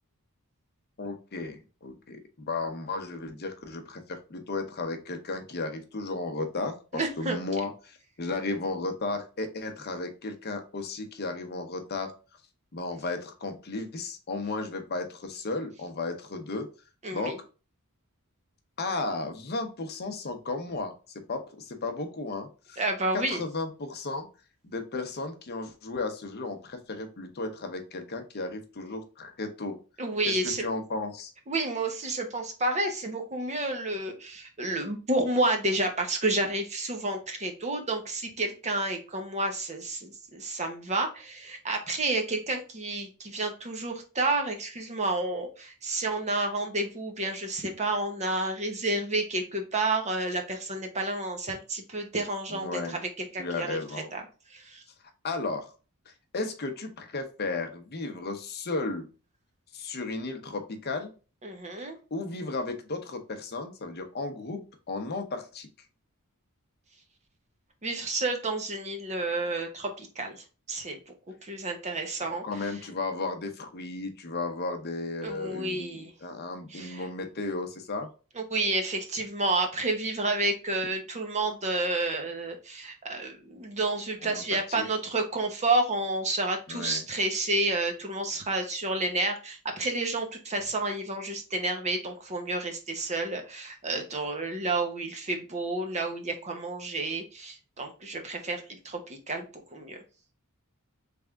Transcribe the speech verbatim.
Ok, ok. Bah, moi, je vais dire que je préfère plutôt être avec quelqu'un qui arrive toujours en retard, parce que moi, j'arrive en retard et être avec quelqu'un aussi qui arrive en retard, bah, on va être complice. Au moins, je vais pas être seul, on va être deux. Donc, Oui. ah, vingt pour cent sont comme moi. C'est pas, c'est pas beaucoup, hein. Ah bah oui. quatre-vingts pour cent des personnes qui ont joué à ce jeu ont préféré plutôt être avec quelqu'un qui arrive toujours très tôt. Qu'est-ce Oui, que tu c'est en penses? oui, moi aussi je pense pareil, c'est beaucoup mieux le, le pour moi déjà parce que j'arrive souvent très tôt. Donc si quelqu'un est comme moi, ça, ça- ça me va. Après, il y a quelqu'un qui, qui vient toujours tard, excuse-moi, on- si on a un rendez-vous, ou bien je sais pas, on a réservé quelque part, euh, la personne n'est pas là, non, c'est un petit peu dérangeant d'être Ouais, avec quelqu'un tu qui as arrive très raison. tard. Alors, est-ce que tu préfères vivre seul sur une île tropicale Mhm. ou vivre avec d'autres personnes, ça veut dire en groupe, en Antarctique? Vivre seul dans une île euh, tropicale, c'est beaucoup plus intéressant. Quand même, tu vas avoir des fruits, tu vas avoir des, euh, Oui, un- une bonne météo, c'est ça? oui, effectivement. Après, vivre avec euh, tout le monde euh, euh, dans une En place où il n'y a pas Antarctique. notre confort, on sera tous Ouais, stressés, euh, tout le monde sera sur les nerfs. Après, les gens, de toute façon, ils vont juste t'énerver, donc il vaut mieux rester seul euh, dans, là où il fait beau, là où il y a quoi manger. Donc, je préfère île tropicale beaucoup mieux.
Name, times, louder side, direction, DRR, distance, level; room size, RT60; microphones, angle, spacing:
voice 1, 1.0-2.2 2.5-12.1 12.7-16.7 17.1-17.3 18.8-20.9 21.3-22.8 23.1-24.3 24.6-29.8 30.3-31.3 52.5-53.0 53.4-54.1 55.2-55.7 56.3-59.1 59.7-61.1 62.1-64.6 64.9-65.7 72.2-78.1 84.2-84.9 86.7-87.0, left 3 dB, 45° left, 6 dB, 0.7 m, -34 dB
voice 2, 6.9-7.4 17.0-17.4 22.8-23.4 30.0-30.6 31.5-53.8 54.1-54.2 54.5-54.8 61.4-61.9 67.8-70.4 70.7-71.0 71.4-72.4 75.2-76.1 76.7-77.0 78.4-99.4 99.7-100.0, right 2 dB, 30° right, 4 dB, 0.8 m, -30 dB
3.5 x 3.4 x 3.5 m, 0.34 s
head